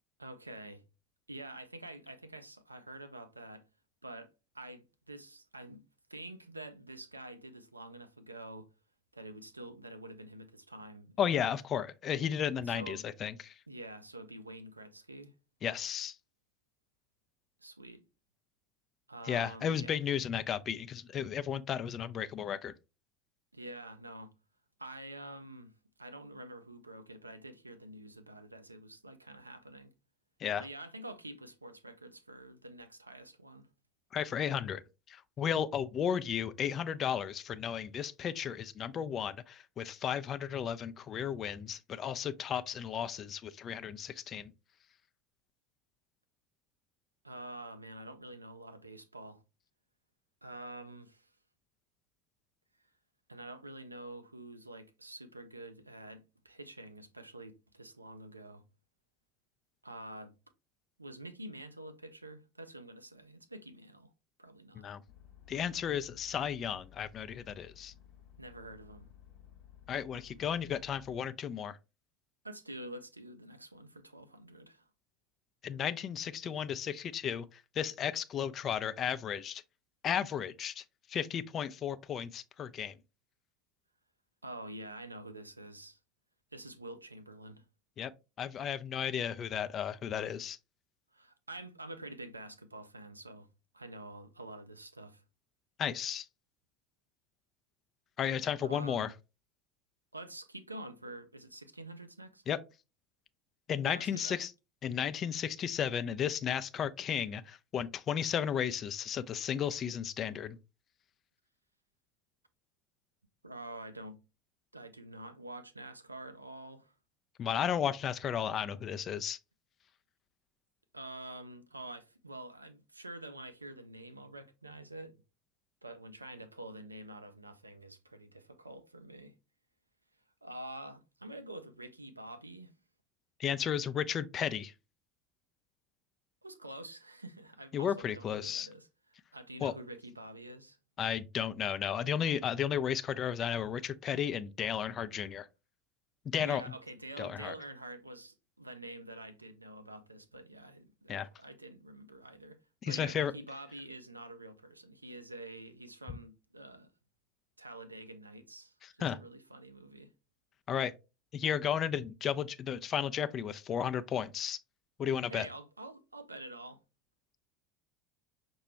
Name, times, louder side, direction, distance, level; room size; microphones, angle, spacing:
voice 1, 0.2-0.8 1.3-3.6 4.0-5.8 6.1-8.7 9.1-11.4 12.7-13.0 13.7-15.3 17.6-18.0 19.1-19.9 23.5-24.3 24.8-29.9 30.6-33.7 47.2-49.4 50.4-51.3 53.3-58.6 59.8-60.3 61.0-64.1 64.4-64.9 68.4-69.1 72.4-74.8 84.4-86.0 86.5-87.6 91.1-93.5 93.7-95.2 98.6-99.1 100.1-102.4 103.8-104.4 113.4-114.2 114.7-116.9 120.9-125.2 125.8-129.4 130.4-132.7 136.4-138.9 139.3-140.8 146.4-152.6 152.9-156.9 157.6-160.1 165.3-166.8, right 1 dB, 85° right, 0.4 m, -47 dB
voice 2, 11.2-13.5 15.6-16.1 19.3-22.7 30.4-30.6 34.1-34.8 35.1-44.5 64.8-65.0 65.5-67.9 69.9-71.8 75.6-79.6 80.0-80.8 81.1-83.0 88.0-88.1 88.4-90.6 95.8-96.3 98.2-99.1 102.5-102.6 103.7-104.5 104.8-110.6 117.4-119.4 133.4-134.7 137.7-138.7 139.6-139.7 141.0-145.5 146.3-146.6 147.2-147.5 151.1-151.3 152.8-153.3 159.0-159.2 160.7-160.9 161.3-164.6 165.0-165.5, left 8 dB, 35° left, 0.4 m, -34 dB
sound 1, 65.1-71.2, left 9 dB, 55° left, 0.7 m, -57 dB
5.6 x 2.2 x 3.0 m
figure-of-eight pair, 75°, 0 cm